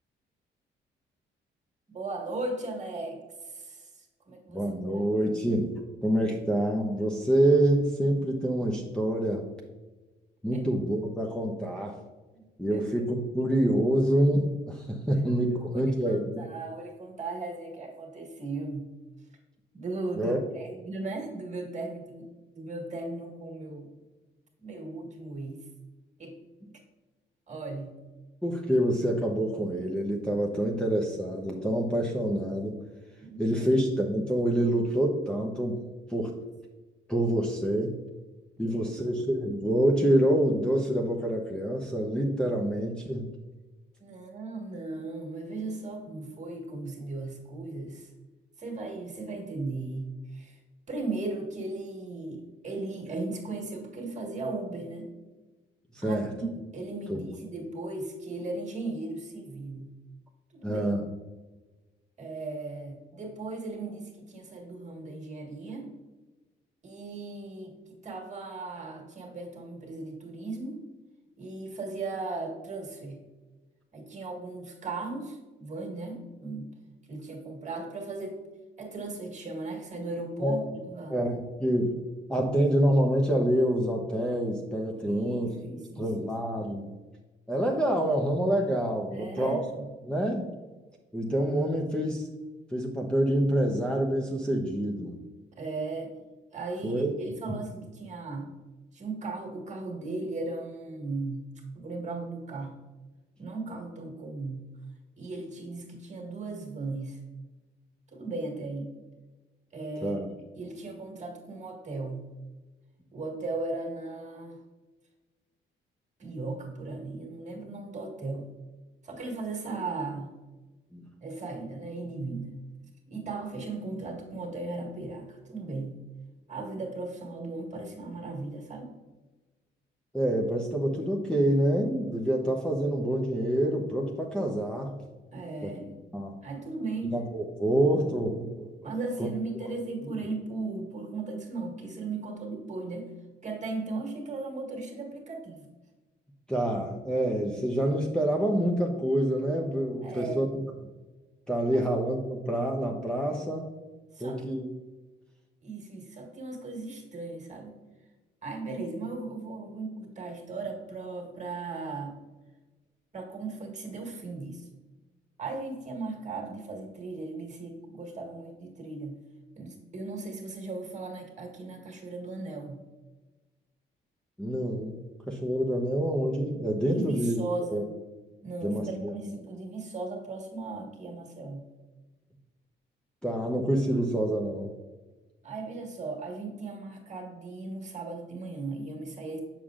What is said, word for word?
Boa noite, Alex. Como é que Boa você tá? noite, como é que tá? Você sempre tem uma história muito boa para contar e eu fico curioso. Me Vou lhe conte aí. contar, vou lhe contar a resenha que aconteceu do, do Né? término, né? Do meu término, do meu término com o meu, meu último ex. Olha, Por que você acabou com ele? Ele estava tão interessado, tão apaixonado. Ele fez tanto, ele lutou tanto por, por você e você chegou, tirou o doce da boca da criança, literalmente. não, não, mas veja só como foi, como se deu as coisas. Você vai, você vai entender. Primeiro que ele, ele, a gente se conheceu porque ele fazia Uber, né? Aí Certo. ele me disse depois que ele era engenheiro civil. Tudo bem. Ah, É, depois ele me disse que tinha saído do ramo da engenharia e que tava, tinha aberto uma empresa de turismo e fazia transfer. Aí tinha alguns carros, vans, né? hum, Que ele tinha comprado para fazer. É transfer que chama, né? Que sai do aeroporto. É, que atende normalmente ali os hotéis, pega clientes, Isso, isso, isso, isso. pousadas. É legal, é um ramo legal. O É, próximo, né? Então, o homem fez, fez o papel de empresário bem-sucedido. é. Aí Foi? ele falou assim que tinha, tinha um carro, o carro dele era um. Vou lembrar o nome do carro. Não é um carro tão comum. E ele te disse que tinha duas vans. Tudo bem até aí. É, Tá. e ele tinha contrato com um hotel. O hotel era na Pioca, por ali. Eu não lembro o nome do hotel. Só que ele fazia essa, essa ida, né? Ida e vinda. E tava fechando contrato com o hotel em Arapiraca. Tudo bem. A vida profissional do homem parecia uma maravilha, sabe? É, parece que estava tudo ok, né? Devia estar fazendo um bom dinheiro, pronto para casar. É. Ah, Aí tudo bem. no conforto. Mas assim, eu não me interessei por ele por, por conta disso, não. Porque isso ele me contou depois, né? Porque até então eu achei que ele era motorista de aplicativo. Tá, é, você já não esperava muita coisa, né? A pessoa É. tá ali ralando na pra- na praça, tem Só que. que. Isso, isso. Só que tem umas coisas estranhas, sabe? Aí, beleza. Mas eu vou, vou, vou encurtar a história pra, pra, pra como foi que se deu o fim disso. Aí a gente tinha marcado de fazer trilha. Ele disse que gostava muito de trilha. Eu, disse- eu não sei se você já ouviu falar na- aqui na Cachoeira do Anel. Não, Cachoeiro do Anel aonde? É Em dentro de, Viçosa. de Não, fica no Maceió. município de Viçosa, próximo aqui a Maceió. Tá, não conheci Viçosa, não. Aí, veja só, a gente tinha marcado de ir no sábado de manhã. Íamos sair.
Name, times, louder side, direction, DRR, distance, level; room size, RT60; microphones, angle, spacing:
voice 1, 1.9-4.6 4.9-5.0 10.5-10.6 12.3-12.8 15.1-15.2 15.6-18.9 19.7-23.9 24.6-25.6 26.2-26.4 26.7-26.8 27.5-27.9 33.2-33.7 38.6-39.2 44.0-48.1 48.6-50.6 50.9-55.1 56.0-59.9 60.5-60.9 62.2-65.9 66.8-70.8 71.4-73.2 73.9-76.7 77.1-78.4 78.8-81.2 85.0-86.4 89.1-89.9 95.5-96.1 96.5-98.5 98.9-101.5 101.7-102.8 103.4-104.7 105.2-107.2 108.1-108.9 109.7-110.2 110.5-112.3 113.1-114.6 116.2-118.5 119.0-120.3 121.2-122.6 123.1-126.0 126.5-128.9 135.3-136.0 136.4-137.2 138.8-143.1 143.4-145.7 150.0-150.5 151.7-151.9 154.1-154.5 155.6-157.8 158.4-162.2 163.1-164.7 165.4-169.2 169.5-172.8 176.9-177.9 178.4-181.6 185.4-189.4, right 3 dB, 35° right, 1 dB, 1.7 m, -37 dB
voice 2, 4.5-5.7 6.0-9.4 10.4-11.9 12.6-16.4 20.2-20.4 28.4-32.8 33.4-35.8 36.1-36.3 37.1-38.0 38.6-43.3 55.9-56.3 57.1-57.3 60.6-61.0 80.4-80.5 81.1-82.0 82.3-85.5 86.0-86.9 87.5-89.6 90.1-90.5 91.1-92.3 92.7-95.2 96.8-97.1 110.0-110.3 120.9-121.0 130.1-135.0 135.6-135.7 136.1-136.3 137.1-138.7 139.2-139.3 146.5-150.5 151.5-153.7 154.2-154.7 174.4-175.0 175.3-177.4 177.7-177.8 178.6-179.1 183.2-184.7, right 1 dB, 5° left, -2 dB, 0.7 m, -27 dB
7.0 x 6.3 x 2.4 m, 1.2 s
cardioid pair, 90°, 20 cm